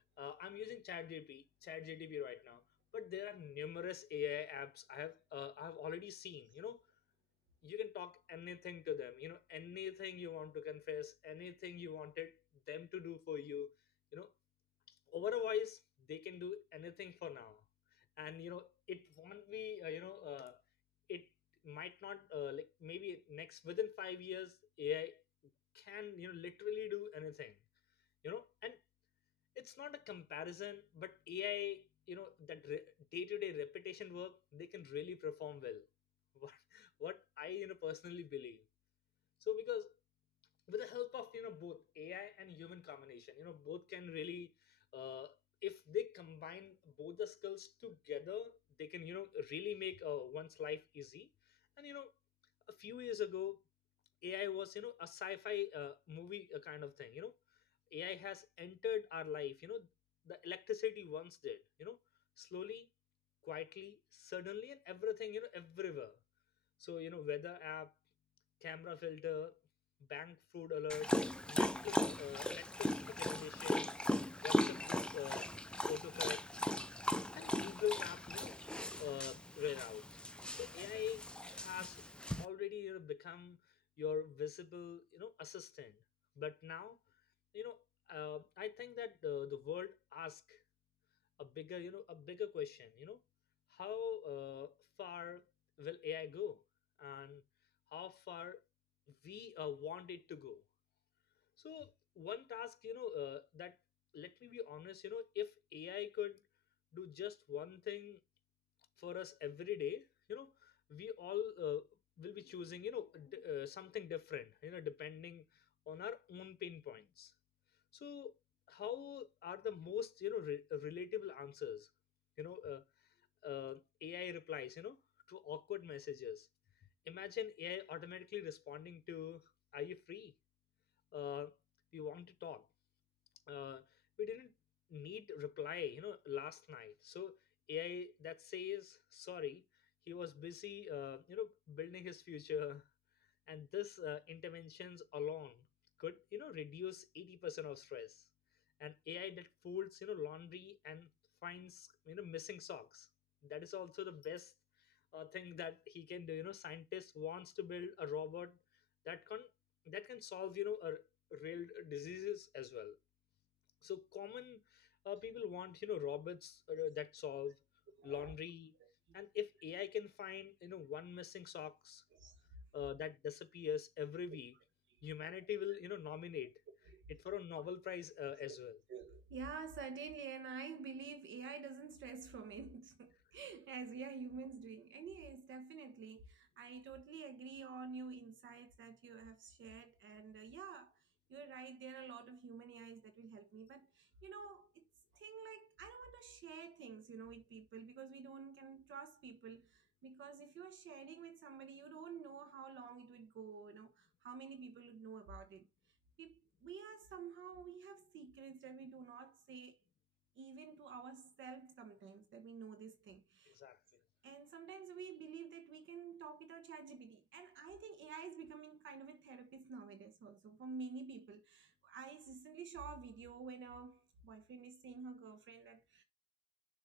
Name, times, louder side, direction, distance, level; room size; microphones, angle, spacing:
voice 1, 0.2-2.6 2.9-6.8 7.6-12.3 12.7-13.7 14.1-14.3 15.1-15.8 16.1-17.6 18.2-20.6 21.1-21.3 21.6-25.2 25.7-27.6 28.2-28.8 29.6-35.9 36.4-38.6 39.5-39.9 40.7-45.4 45.6-51.3 51.8-52.1 52.7-53.6 54.2-57.3 57.9-59.9 60.2-62.0 62.4-62.9 63.4-66.2 66.8-67.9 68.6-69.6 70.1-71.1 71.5-73.9 74.4-75.5 75.9-76.5 77.4-78.7 79.0-80.0 80.5-82.0 82.4-83.6 84.0-86.0 86.4-87.0 87.5-87.8 88.1-90.6 91.4-93.2 93.7-95.4 95.8-96.6 97.0-97.4 97.9-98.6 99.2-100.6 101.6-103.8 104.1-106.4 106.9-108.2 109.0-111.9 112.2-115.4 115.9-117.3 117.9-118.3 118.7-121.9 122.4-122.8 123.4-125.0 125.3-126.5 127.1-130.3 131.1-131.6 131.9-132.7 133.5-133.8 134.2-134.5 134.9-137.4 137.7-139.6 140.1-142.8 143.5-145.6 146.0-148.2 148.8-151.1 151.4-153.1 153.5-154.5 155.1-158.6 159.0-159.5 159.9-161.0 161.3-163.0 163.8-167.6 168.0-168.7 169.1-172.0 172.7-174.5 175.0-176.5 177.2-178.8 213.5-213.8, left 9 dB, 55° left, 1.0 m, -44 dB
Dog, 70.9-82.4, left 1 dB, 5° left, 0.5 m, -39 dB
voice 2, 168.0-168.3 168.8-168.9 172.2-172.4 175.7-175.8 176.9-177.0 178.9-194.8 195.1-205.7 206.2-209.8 210.4-213.6 214.2-226.0, right 5 dB, 70° right, 1.3 m, -50 dB
6.8 x 3.1 x 5.3 m
cardioid pair, 90°, 20 cm